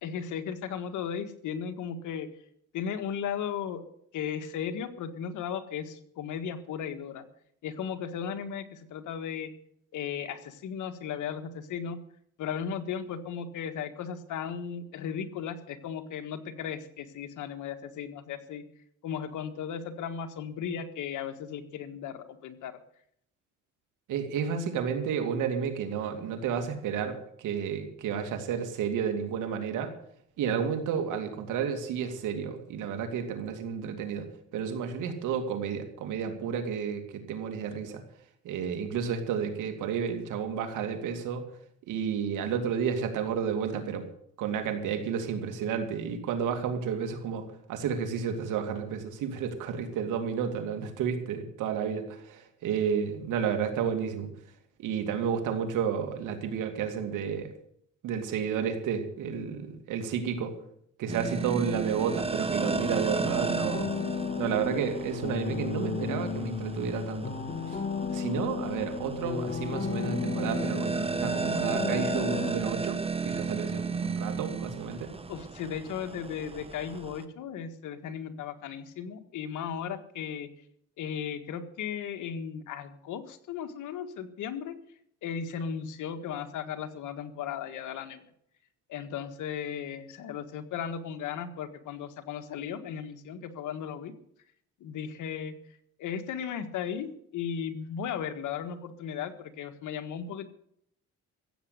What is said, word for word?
Es que sé que el Sakamoto Days tiene como que, tiene un lado que es serio, pero tiene otro lado que es comedia pura y dura. Y es como que es un anime que se trata de eh, asesinos y la vida de los asesinos, pero al mismo tiempo es como que, o sea, hay cosas tan ridículas, es como que no te crees que sí es un anime de asesinos y así, como que con toda esa trama sombría que a veces le quieren dar o pintar. E- Es básicamente un anime que no, no te vas a esperar que, que vaya a ser serio de ninguna manera. Y en algún momento, al contrario, sí es serio. Y la verdad que termina siendo entretenido. Pero en su mayoría es todo comedia. Comedia pura que, que te morís de risa. Eh, incluso esto de que por ahí el chabón baja de peso y al otro día ya está gordo de vuelta, pero con una cantidad de kilos impresionante. Y cuando baja mucho de peso es como hacer ejercicio te hace bajar de peso. Sí, pero corriste dos minutos, no, no estuviste toda la vida. Eh, no, la verdad está buenísimo. Y también me gusta mucho la típica que hacen de, del seguidor este, el, el psíquico, que se hace todo un lamebotas, pero que lo tira de verdad. No, no, la verdad que es un anime que no me esperaba que me entretuviera tanto. Si no, a ver, otro así más o menos de temporada, pero bueno, está temporada Kaiju número ocho que ya salió hace un rato, básicamente. Uf, sí, de hecho, de, de, de Kaiju ocho, este, ese anime está bacanísimo. Y más ahora que eh, creo que en agosto, más o menos, septiembre, eh, se anunció que van a sacar la segunda temporada ya del anime. Entonces, o sea, lo estoy esperando con ganas porque cuando, o sea, cuando salió en emisión, que fue cuando lo vi, dije, este anime está ahí y voy a verlo, a dar una oportunidad porque me llamó un poquito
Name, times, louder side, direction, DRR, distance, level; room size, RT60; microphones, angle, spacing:
voice 1, 0.0-2.3 2.7-3.8 4.1-7.3 7.6-9.5 9.9-12.0 12.4-18.6 19.0-22.7 75.3-80.5 81.0-84.7 85.2-88.2 88.9-94.1 94.8-95.5 96.0-97.1 97.3-100.4, left 8 dB, 85° left, 7 dB, 1.7 m, -36 dB
voice 2, 24.1-29.9 30.4-34.3 34.5-38.0 38.4-41.4 41.9-44.0 44.4-54.3 54.8-57.5 58.0-60.5 61.0-63.9 64.4-67.4 67.7-67.8 68.1-75.1, right 7 dB, 90° right, 6 dB, 2.6 m, -31 dB
sound 1, 61.1-77.2, right 4 dB, 20° right, 1.1 m, -34 dB
sound 2, 62.6-72.5, left 5 dB, 35° left, 1.6 m, -34 dB
15.0 x 8.2 x 8.1 m, 0.69 s
cardioid pair, 90°, 30 cm